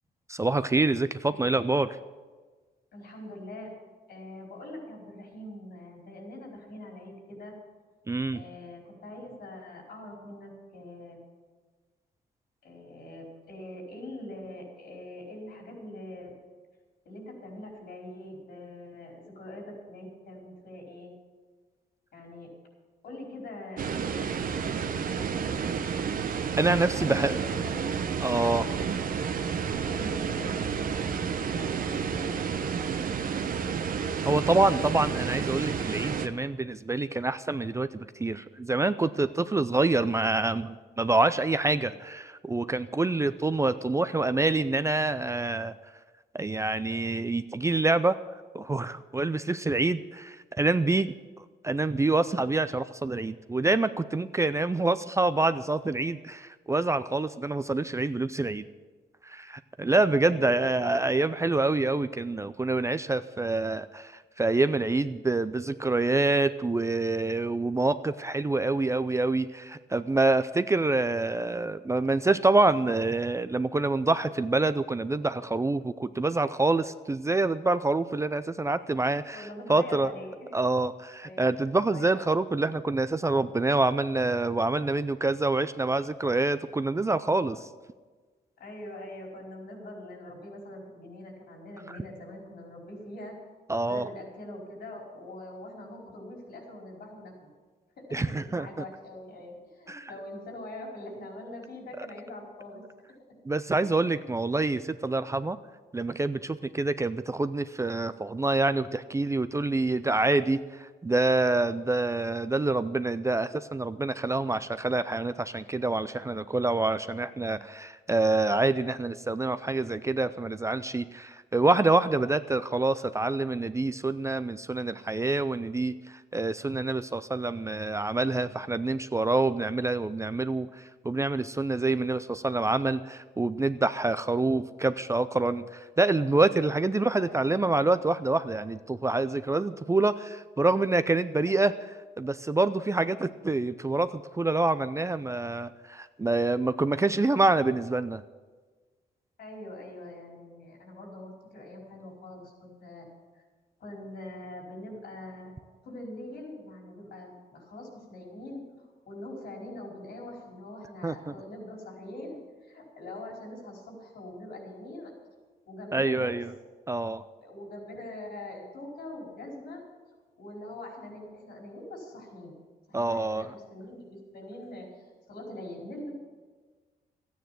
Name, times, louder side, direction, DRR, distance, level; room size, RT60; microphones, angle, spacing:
voice 1, 0.3-1.9 8.1-8.4 26.6-27.4 28.2-28.8 34.2-45.7 46.3-48.2 48.5-51.1 51.6-58.7 59.3-80.1 80.5-87.7 93.7-94.1 98.1-98.7 99.9-100.1 102.0-102.1 103.5-105.6 105.9-141.7 142.2-148.2 161.0-161.1 165.9-166.5 166.9-167.2 172.9-173.5, right 2 dB, 15° right, 13 dB, 0.4 m, -26 dB
voice 2, 1.3-1.7 2.9-3.7 4.1-7.6 8.3-11.2 12.6-16.3 17.0-21.1 22.1-22.5 23.0-26.0 26.9-27.9 29.9-32.4 60.3-60.8 79.3-80.6 81.2-82.3 88.6-93.4 93.9-97.5 98.0-102.8 103.6-104.3 137.0-137.4 141.4-141.5 149.4-153.1 153.8-155.5 155.8-165.1 165.7-166.3 167.4-169.8 170.4-172.6 172.9-176.1, left 1 dB, 75° left, 0 dB, 4.8 m, -43 dB
sound 1, 23.8-36.3, right 6 dB, 55° right, 0.9 m, -30 dB
13.5 x 9.3 x 7.5 m, 1.4 s
cardioid pair, 100°, 17 cm